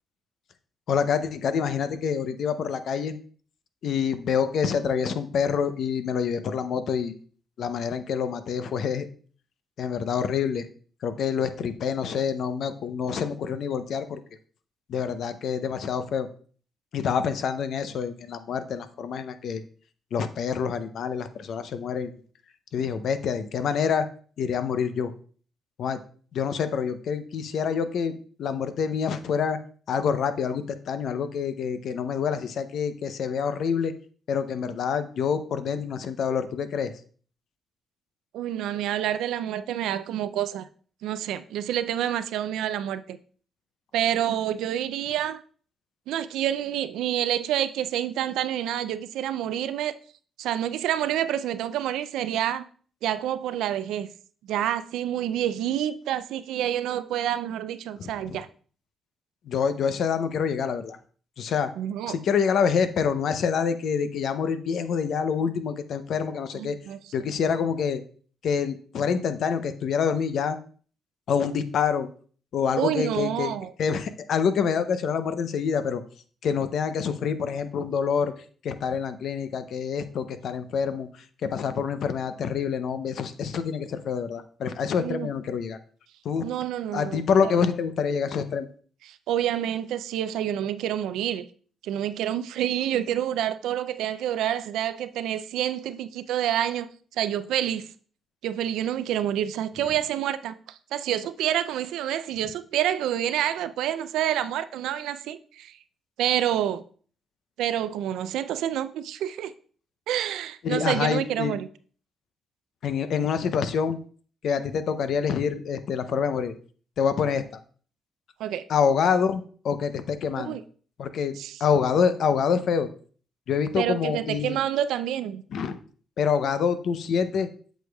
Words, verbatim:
Hola Katy, Katy, imagínate que ahorita iba por la calle y veo que se atraviesa un perro y me lo llevé por la moto y la manera en que lo maté fue en verdad horrible. Creo que lo estripé, no sé, no me, ocu- no se me ocurrió ni voltear porque de verdad que es demasiado feo. Y estaba pensando en eso, en, en la muerte, en las formas en las que los perros, los animales, las personas se mueren. Yo dije, bestia, ¿de qué manera iría a morir yo? Juan, yo no sé, pero yo que- quisiera yo que la muerte mía fuera algo rápido, algo instantáneo, algo que, que, que no me duela, así sea que, que se vea horrible, pero que en verdad yo por dentro no sienta dolor. ¿Tú qué crees? Uy, no, a mí hablar de la muerte me da como cosa. No sé, yo sí le tengo demasiado miedo a la muerte. Pero yo diría, no, es que yo ni, ni el hecho de que sea instantáneo ni nada, yo quisiera morirme, o sea, no quisiera morirme, pero si me tengo que morir sería ya como por la vejez, ya así muy viejita, así que ya yo no pueda, mejor dicho, o sea, ya. Yo, yo a esa edad no quiero llegar, la verdad. O sea, No. sí quiero llegar a la vejez, pero no a esa edad de que, de que ya morir viejo, de ya lo último, que está enfermo, que no sé qué. Yo quisiera como que, que fuera instantáneo, que estuviera dormido ya, o un disparo, o algo Uy, que, que, que, no. que- algo que me haya ocasionado la muerte enseguida, pero que no tenga que sufrir, por ejemplo, un dolor, que estar en la clínica, que esto, que estar enfermo, que pasar por una enfermedad terrible, no, hombre, eso, eso tiene que ser feo de verdad. Pero a esos extremos yo No, no quiero llegar. Tú, no, no, no, a no. ti por lo que veo, sí te gustaría llegar a esos extremos. Obviamente sí, o sea, yo no me quiero morir, yo no me quiero morir, yo quiero durar todo lo que tenga que durar, si tenga que tener ciento y piquito de años, o sea, yo feliz, yo feliz, yo no me quiero morir, ¿sabes qué voy a hacer muerta? O sea, si yo supiera, como dice Diomedes, si yo supiera que viene algo después, no sé, de la muerte, una vaina así, pero, pero como no sé, entonces no, no Y, sé, yo ajá, no me y, quiero y morir. en, en una situación que a ti te tocaría elegir este, la forma de morir, te voy a poner esta. Ok, Ahogado o que te estés quemando. uy, Porque ahogado, ahogado es feo. Yo he visto pero que te como, esté y, quemando también. pero ahogado tú sientes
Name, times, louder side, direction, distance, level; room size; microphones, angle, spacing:
voice 1, 0.9-3.2 3.8-7.2 7.6-9.1 9.8-10.7 11.0-14.2 14.9-16.3 16.9-19.6 20.1-22.1 22.7-24.1 24.4-25.1 25.8-26.0 26.3-29.6 29.9-33.9 34.3-36.9 58.0-58.4 59.5-61.0 61.4-61.7 62.1-66.8 67.1-68.0 68.4-70.6 71.3-72.1 72.5-73.5 73.8-76.0 76.4-78.3 78.6-85.8 86.2-86.5 86.9-88.7 110.6-111.6 112.8-114.0 114.4-116.5 117.0-117.4 118.7-120.6 121.0-121.3 121.6-122.9 123.5-124.6 125.5-125.8 126.2-127.5, left 6 dB, 65° left, 0.6 m, -26 dB
voice 2, 38.3-40.7 41.0-43.2 43.9-45.4 46.1-50.0 50.4-52.6 53.0-54.1 54.5-58.5 61.8-62.2 66.6-67.0 72.8-73.7 85.0-85.3 86.4-87.5 89.3-91.4 91.8-96.9 97.2-97.9 98.4-105.7 106.2-106.8 107.6-109.5 110.1-111.7 118.4-118.7 120.4-120.6 121.4-121.6 123.8-125.4, right 11 dB, 85° right, 0.4 m, -28 dB
8.1 x 6.3 x 2.3 m
cardioid pair, 90°, 0 cm